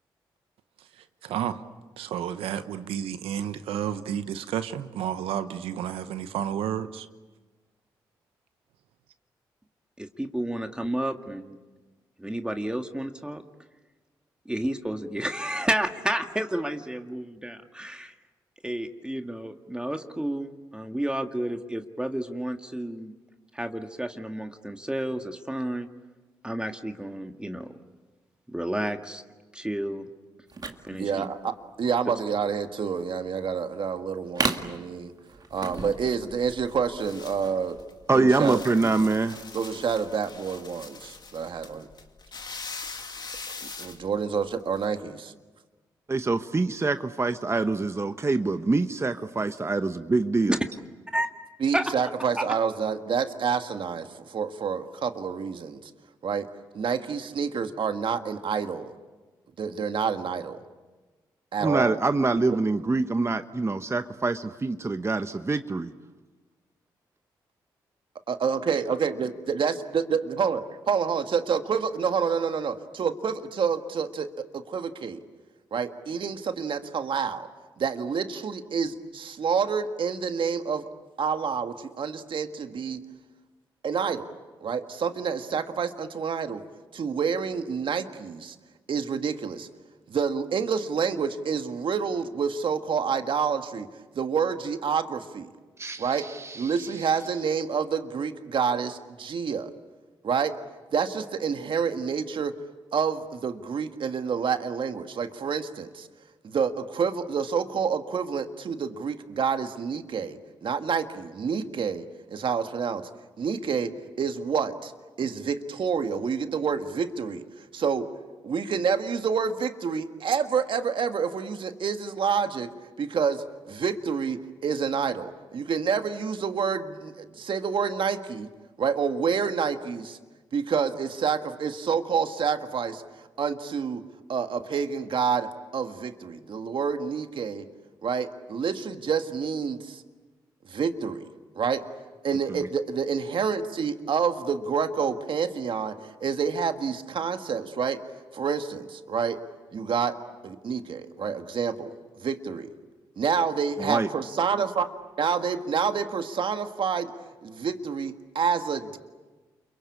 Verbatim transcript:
Come. So that would be the end of the discussion. Mahalab, did you want to have any final words? If people want to come up and if anybody else want to talk, yeah, he's supposed to get. Somebody said move him down. Hey, you know, no, it's cool. Um, we all good. If if brothers want to have a discussion amongst themselves, that's fine. I'm actually going to, you know, relax, chill, finish. Yeah, I, yeah, I'm about to get out of here too. Yeah, I mean, I got a, I got a little one. You know what I mean? Um, but is to answer your question. Uh, oh yeah, I'm up here now, man. Those are Shadow Backboard ones that I had on. Jordans or, or Nikes. Hey, so feet sacrifice to idols is okay, but meat sacrifice to idols is a big deal. Feet sacrifice to idols, that, that's asinine for, for a couple of reasons, right? Nike sneakers are not an idol. They're, they're not an idol. I'm not, all. I'm not living in Greek. I'm not, you know, sacrificing feet to the goddess of victory. Uh, okay, okay, that's the, the, hold on, hold on, hold on. To, to equiv- no, hold on, no, no, no, no. To, equiv- to, to, to equivocate, right? Eating something that's halal, that literally is slaughtered in the name of Allah, which we understand to be an idol, right? Something that is sacrificed unto an idol, to wearing Nikes is ridiculous. The English language is riddled with so-called idolatry. The word geography, right, literally has the name of the Greek goddess Gia, right? That's just the inherent nature of the Greek and then the Latin language. Like, for instance, the equivalent, the so-called equivalent to the Greek goddess Nike, not Nike, Nike is how it's pronounced. Nike is what? Is Victoria, where you get the word victory. So we can never use the word victory ever, ever, ever if we're using is logic, because victory is an idol. You can never use the word, say the word Nike, right, or wear Nikes because it's, sacri- it's so-called sacrifice unto a, a pagan god of victory. The word Nike, right, literally just means victory, right? And the, the, the inherency of the Greco pantheon is they have these concepts, right? For instance, right, you got Nike, right? Example, victory. Now they have right. personified. Now they now they personified victory as a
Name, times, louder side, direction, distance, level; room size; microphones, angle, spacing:
voice 1, 1.0-1.6 2.0-7.1, right 9 dB, 85° right, 1.0 m, -31 dB
voice 2, 10.0-11.6 12.2-13.4 14.5-18.1 18.6-23.1 23.5-25.9 26.4-27.7 28.5-29.2 29.5-30.1 30.8-31.3 35.7-35.9 50.5-50.6 51.1-51.3 51.7-51.9 52.4-52.5, right 1 dB, 10° right, 1.9 m, -31 dB
sound 1, 30.5-40.0, right 4 dB, 45° right, 2.2 m, -37 dB
voice 3, 30.9-35.1 35.5-37.8 38.1-38.6 39.5-41.9 43.8-45.3 51.6-55.9 56.2-56.5 56.7-58.9 59.6-60.6 61.5-62.0 68.3-74.3 74.5-75.2 75.7-77.5 77.8-80.9 81.2-83.0 83.8-84.3 84.6-86.6 86.9-88.6 88.9-89.7 90.1-93.9 94.1-95.5 96.0-96.3 96.5-99.7 100.2-100.6 100.9-102.6 102.9-106.1 106.4-113.1 113.4-114.9 115.2-118.1 118.4-122.7 123.0-128.5 128.8-130.2 130.5-133.0 133.4-134.0 134.3-137.7 138.0-140.0 140.7-141.2 141.6-141.8 142.2-148.0 148.3-149.4 149.7-150.2 150.4-151.9 152.2-152.7 153.2-154.9 155.2-157.1 157.4-159.0, right 6 dB, 65° right, 1.7 m, -28 dB
sound 2, 36.0-44.9, left 4 dB, 50° left, 2.5 m, -42 dB
voice 4, 38.1-39.4 46.1-50.5 61.6-65.9 95.8-96.7 153.8-154.1, right 3 dB, 30° right, 1.1 m, -25 dB
29.0 x 23.0 x 8.5 m
supercardioid pair, 45°, 9 cm